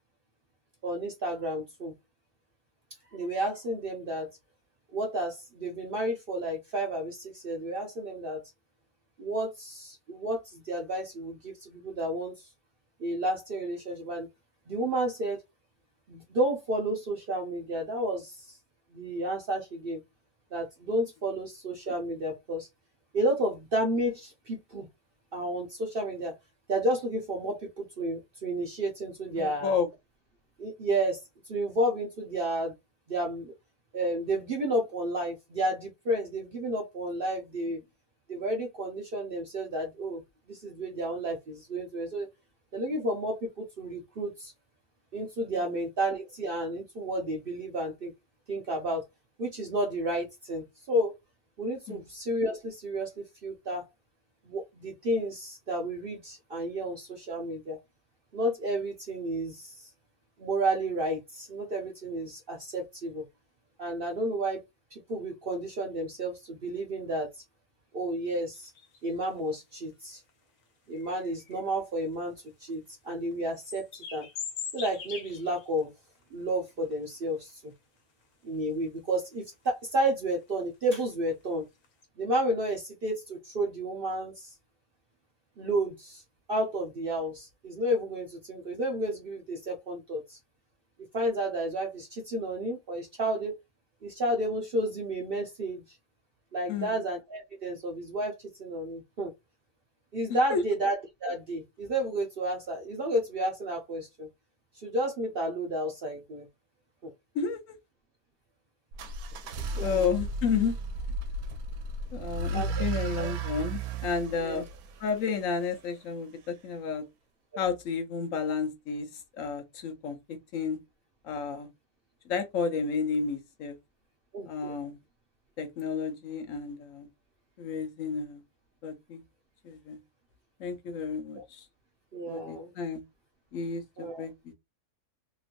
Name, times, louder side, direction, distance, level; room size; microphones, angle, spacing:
voice 1, 0.8-1.9 3.1-4.3 4.9-8.4 9.2-12.5 13.0-14.3 14.7-15.4 16.1-18.6 18.9-20.0 20.5-22.7 23.1-24.9 25.3-26.4 26.7-29.8 30.6-32.7 33.1-33.5 33.9-37.8 38.3-40.2 40.5-42.3 42.7-44.5 45.1-48.1 48.5-49.0 49.4-51.1 51.6-53.9 54.5-57.8 58.3-59.9 60.4-63.2 63.8-64.6 64.9-67.3 67.9-68.7 69.0-70.2 70.9-72.3 72.6-73.9 74.1-74.3 74.7-75.9 76.3-77.7 78.4-81.7 82.2-84.5 85.6-86.2 86.5-90.4 91.1-93.6 94.0-95.8 96.5-99.3 100.1-104.3 104.8-106.5 107.0-107.1 109.8-110.1 112.5-112.7 113.2-113.3 114.4-114.6 124.3-124.7 131.3-131.4 132.1-132.7 134.0-134.3, right 1 dB, 55° right, 0.6 m, -31 dB
voice 2, 29.4-29.9 51.9-52.0 96.7-96.9 100.3-100.6 107.3-107.6 109.8-110.8 112.1-114.6 115.0-117.0 117.6-119.1 119.4-120.2 120.5-120.8 121.2-121.7 122.3-123.8 124.5-125.0 125.6-127.1 127.6-128.4 128.8-129.2 129.6-130.0 130.6-131.7 132.3-133.0 133.5-134.3, left 5 dB, 70° left, 1.0 m, -31 dB
sound 1, 68.5-69.4 70.3-70.4 70.9-72.4 72.7-72.9 73.3-75.8 76.2-76.3 76.7-77.5 78.0-78.6 78.9-79.0 79.5-79.9 80.4-80.5 80.7-80.8 81.3-81.5 81.8-82.1, left 7 dB, 90° left, 1.3 m, -42 dB
sound 2, 108.9-115.8, right 3 dB, 85° right, 1.1 m, -34 dB
3.0 x 2.9 x 2.5 m
omnidirectional pair, 1.5 m